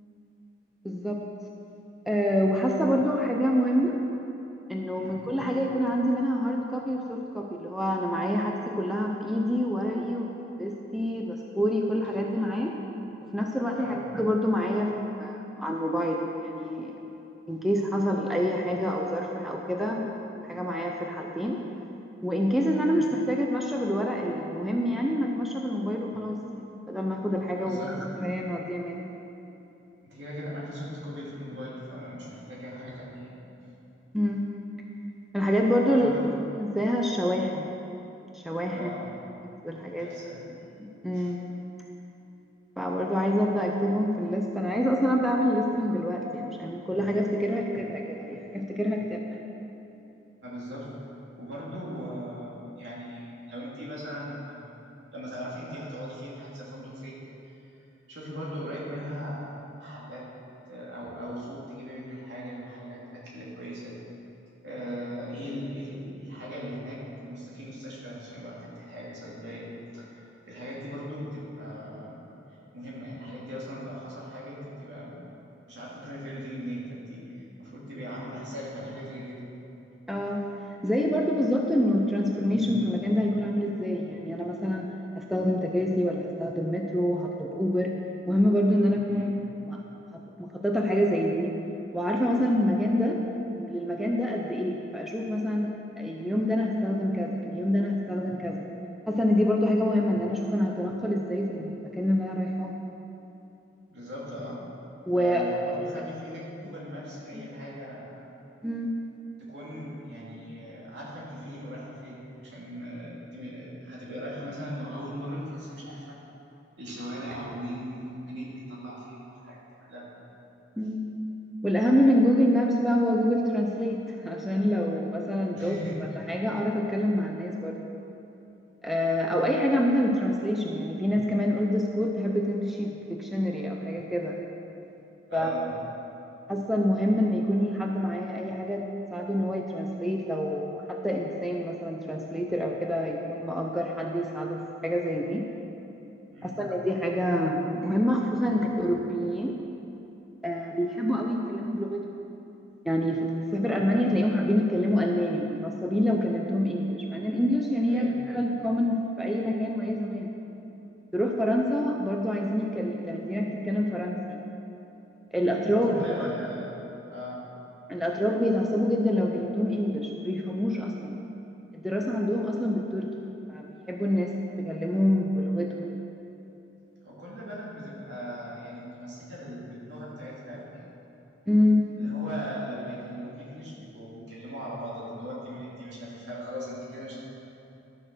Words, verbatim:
بالضبط. آآ وحاسة برضه حاجة مهمة، إنه من كل حاجة يكون عندي منها hard copy وsoft copy، اللي هو أنا معايا حاجتي كلّها في إيدي، ورقي وفيزتي، باسبوري، كل الحاجات دي معايا، وفي نفس الوقت الحاجات دي برضه معايا في على الموبايل، يعني in case حصل أي حاجة أو ظرف أو كده، حاجة معايا في الحالتين. وإن case إن أنا مش محتاجة أتمشى بالورق المهم يعني، ما أتمشى بالموبايل وخلاص يعني، بدل ما آخد الحاجة بالظبط. وسفرية نوديها منها. انت كده كده معاكي سوفت كوبي في الموبايل، فمش محتاجة حاجة تانية يعني. إمم. الحاجات برضه اللي لا بانساها الشواحن، شواحن اه الإيربودز كنت والحاجات دي. لسه هقول. إمم. فبرضه عايزة أبدأ أكتبهم في الlist، أنا عايزة أصلًا أبدأ أعمل list من دلوقتي عشان كل حاجة أفتكرها أكتبها كده، أي حاجة أفتكرها أكتبها يعني. آه، بالظبط. وبرضو آه، يعني لو انت مثلا آه، لما تعرفي انت هتقعدي فين، هتسافري فين، شوفي برضو قريب منها محلات آه، او او سوق تجيبي منها الحاجة، محلات اكل كويسة. آه، ايه ال- إيه الحاجة اللي هناك مست- في مستشفى شبه تدي حاجة، صيدلية. الحاجات دي برضو بتبقى مهمة يعني. الحاجات دي أصلا لو حصل حاجة أنت بتبقى مش عارفة تروحي فين وتيجي منين، فأنت المفروض تبقي عاملة حسابك على حاجة زي كده. اه، زي برضو بالظبط انه الترانسفورميشن في المكان ده هيكون عامل ازاي، يعني انا مثلا هستخدم تكاسي ولا هستخدم مترو، هطلب اوبر. مهم برضو ان انا اكون م- مخط- مخططة لحاجة زي دي، وعارفة مثلا المكان ده للمكان ده قد ايه، فاشوف مثلا اليوم ده انا هستخدم كذا، اليوم ده انا هستخدم كذا. حاسة ان دي برضو حاجة مهمة، ان انا اشوف انا هتنقل ازاي في المكان اللي انا رايحاه. بالظبط اه. و وبرضه خلي في إيدك جوجل مابس أي حاجة، مم. تكون يعني عارفة أنت فين ورايحة فين، عشان أنت هتبقي رايحة مثلا لو أول مرة أنت لسه مش عارفة الشوارع ومين منين بيطلع فين والحاجات دي كلها. مم. والأهم من جوجل مابس بقى هو جوجل ترانسليت عشان لو مثلا تهت ولا حاجة أعرف أتكلم مع الناس برضو. آه، أو أي حاجة عامة للترانسليشن، يعني في ناس كمان اولد سكول تحب تمشي بديكشنري أو حاجة كده. اه فحاسة المهم إن يكون الحد معاه أي حاجة تساعده إن هو يترانسليت، لو حتى إنسان مثلا ترانسليتر أو كده يكون مأجر حد يساعده في حاجة زي دي. حاسة إن دي حاجة مهمة، خصوصا إن الأوروبيين آه، بيحبوا قوي يتكلموا بلغتهم. يعني في تسافر ألمانيا تلاقيهم حابين يتكلموا ألماني ومتعصبين لو كلمتهم إنجليش، مع إن الإنجليش يعني هي ايوه. اللغة الكومن في أي مكان وأي زمان. تروح فرنسا برضو عايزين يتكلم، عايزينك تتكلم فرنسي. الأتراك كل اه الأتراك بيتعصبوا جدا لو كلمتهم إنجليش، ما بيفهموش أصلا. الدراسة عندهم أصلا بالتركي، فبيحبوا الناس تكلمهم بلغتهم. وكل بلد بتبقى يعني متمسكة بال- باللغة بتاعتها يعني. امم. اللي هو لما يتكلموا انجليش بيبقوا بيتكلموا على مضض، اللي هو انت انت مش هتفهم، خلاص انت كده مش هتفهم.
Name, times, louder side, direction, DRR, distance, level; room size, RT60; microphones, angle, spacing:
voice 1, 0.8-1.2 2.1-4.0 4.7-10.3 10.6-12.7 13.3-16.9 17.5-20.1 20.4-21.6 22.2-26.4 26.9-27.8 28.2-29.0 34.1-34.4 35.3-36.1 36.6-37.7 38.3-38.9 39.6-40.1 40.8-41.4 42.8-49.4 80.1-80.5 80.8-84.9 85.2-87.9 88.3-89.3 89.7-89.8 90.1-91.5 91.9-93.2 93.6-98.6 99.1-102.8 105.1-105.4 107.3-107.4 108.6-109.0 120.8-121.1 121.6-125.8 126.3-127.8 128.8-134.4 135.3-135.5 136.5-145.5 146.4-149.6 150.4-152.0 152.8-160.3 161.1-164.4 165.3-166.3 167.9-171.1 171.7-173.1 173.5-176.0 181.5-181.9, equal, ahead, -1 dB, 0.6 m, -27 dB
voice 2, 27.6-27.9 30.1-33.3 35.8-36.3 38.7-39.2 39.7-40.5 41.1-41.3 50.4-50.9 51.4-54.7 55.1-57.2 57.5-57.6 58.1-60.2 60.7-63.9 64.6-67.0 67.3-69.7 69.9-72.3 72.7-75.2 75.6-79.4 89.1-89.3 103.9-104.6 105.1-108.3 109.5-116.2 116.8-120.1 125.5-126.0 135.3-135.7 146.3-146.5 157.9-158.1 165.7-166.7 167.1-167.4 177.0-180.7 182.0-187.3, equal, 65° right, -6 dB, 2.9 m, -39 dB
12.0 x 6.6 x 6.2 m, 2.9 s
head